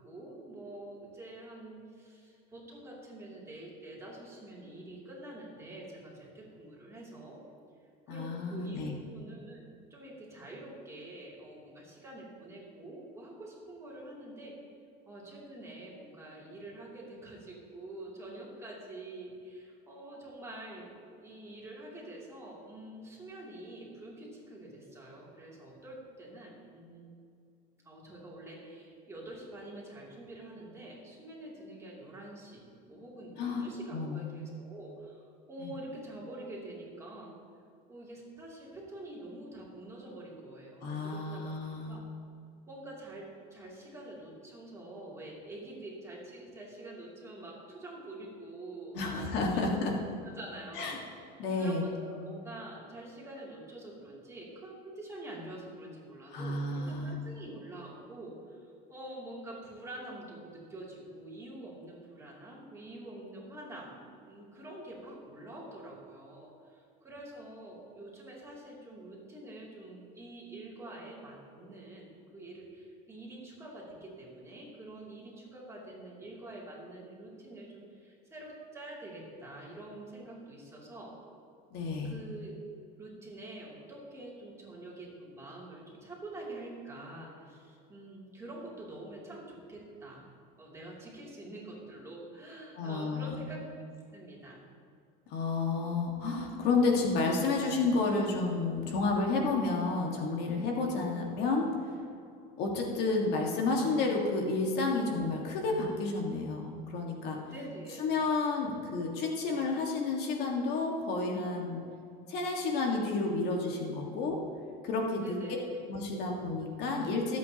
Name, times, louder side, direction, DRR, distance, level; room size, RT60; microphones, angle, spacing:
voice 1, 0.0-7.4 8.1-14.5 15.1-27.1 27.8-37.3 37.9-42.0 42.7-49.9 50.2-51.0 51.5-81.1 82.0-82.5 83.0-90.3 90.6-94.6 107.5-108.2 115.2-115.8, right 1 dB, 15° right, -5 dB, 2.8 m, -46 dB
voice 2, 8.1-8.9 33.4-33.7 33.9-34.3 35.6-35.7 40.8-42.0 48.9-49.9 50.7-51.0 51.4-51.9 56.3-57.3 81.7-82.1 92.8-93.4 95.3-101.7 102.6-107.4 108.0-111.8 112.3-114.4 114.8-115.4 115.9-117.4, left 3 dB, 60° left, 0 dB, 1.7 m, -31 dB
23.0 x 8.3 x 2.9 m, 2.4 s
cardioid pair, 145°, 20 cm